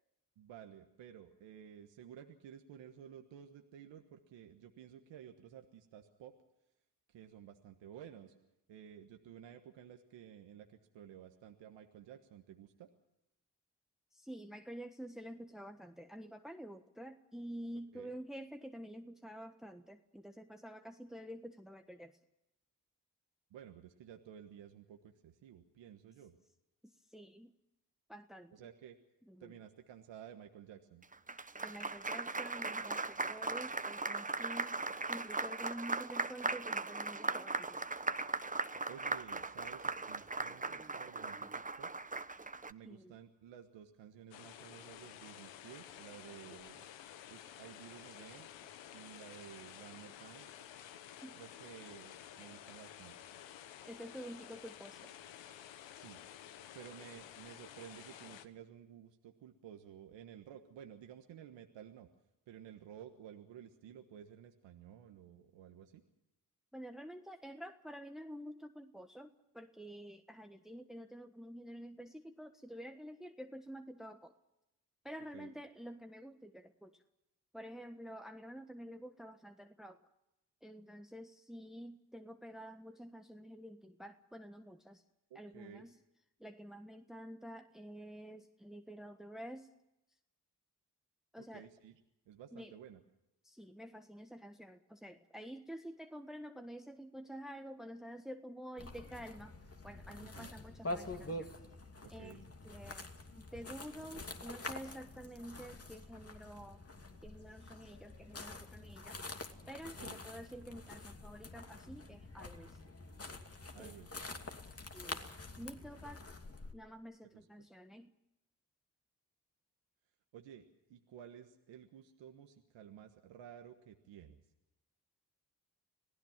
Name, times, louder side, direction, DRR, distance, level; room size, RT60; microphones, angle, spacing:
voice 1, 0.4-6.3 7.1-8.3 8.7-12.9 17.9-18.2 23.5-26.4 28.5-29.0 29.4-31.0 38.9-41.9 42.7-46.9 47.3-50.5 51.4-53.3 55.9-56.2 56.7-62.1 62.5-66.0 75.3-75.5 85.3-85.9 91.4-92.0 92.3-93.0 100.2-100.5 102.2-102.4 110.0-110.2 113.7-114.2 117.3-117.7 120.3-124.4, right 9 dB, 85° right, 6 dB, 1.4 m, -54 dB
voice 2, 14.1-22.1 26.8-27.5 28.1-28.5 29.3-29.5 31.6-34.8 35.1-37.8 42.8-43.1 51.2-51.3 53.9-55.1 66.7-74.3 75.0-77.0 77.5-80.0 80.6-85.0 85.3-85.9 86.4-89.7 91.3-91.6 92.5-92.7 93.4-99.6 99.8-101.5 102.1-102.4 102.6-103.1 103.4-106.8 107.2-109.2 109.7-112.8 113.8-113.9 114.8-115.2 115.6-116.2 116.7-118.1, equal, ahead, 7 dB, 1.4 m, -49 dB
Applause, 31.0-42.7, right 3 dB, 20° right, 1.0 m, -38 dB
water flow dam distant loop, 44.3-58.5, left 10 dB, 90° left, 1.2 m, -52 dB
sound 1, 98.8-116.7, left 2 dB, 35° left, 2.7 m, -47 dB
26.0 x 17.0 x 7.3 m, 0.91 s
supercardioid pair, 45°, 43 cm